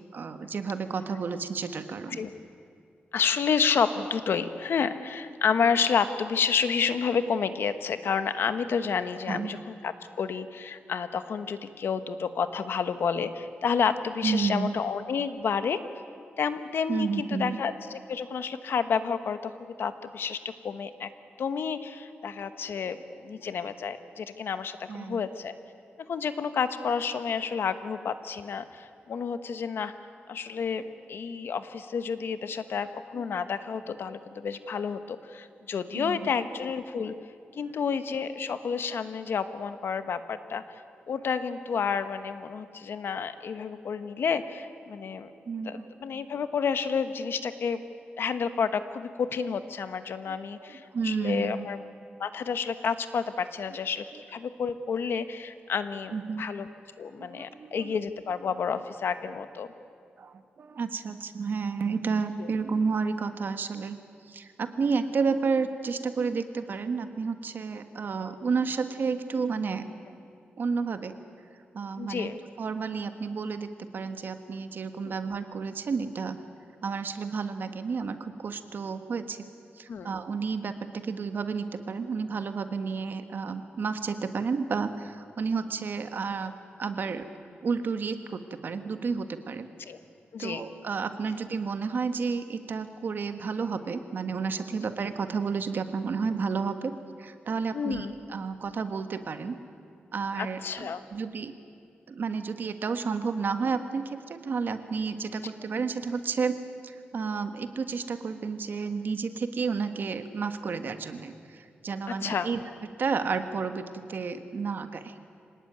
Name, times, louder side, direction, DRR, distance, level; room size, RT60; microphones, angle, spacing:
voice 1, 0.1-2.2 9.3-9.5 14.2-14.7 16.9-17.6 24.9-25.2 35.9-36.2 45.5-45.9 50.3-51.7 56.1-56.4 57.2-57.9 60.2-64.0 64.3-69.8 70.6-71.1 71.7-72.3 72.6-76.4 76.8-79.4 79.8-86.5 86.8-87.2 87.6-89.7 90.4-96.9 97.2-99.6 100.1-101.5 102.1-112.6 113.0-113.8 114.1-115.2, right 5 dB, 60° right, 9 dB, 1.5 m, -31 dB
voice 2, 3.1-15.8 16.4-19.5 19.8-20.4 20.6-21.1 21.4-25.5 26.1-29.9 30.3-30.8 31.1-37.1 37.5-45.3 45.6-47.8 48.2-51.8 52.2-56.7 57.0-59.7 62.4-62.5 72.0-72.4 75.0-75.2 79.9-80.1 89.8-90.0 90.3-90.6 97.7-98.1 100.4-101.0 105.4-105.5 112.2-112.5, left 6 dB, 75° left, 10 dB, 1.3 m, -30 dB
25.5 x 18.5 x 9.4 m, 2.4 s
wide cardioid pair, 135°, 4 cm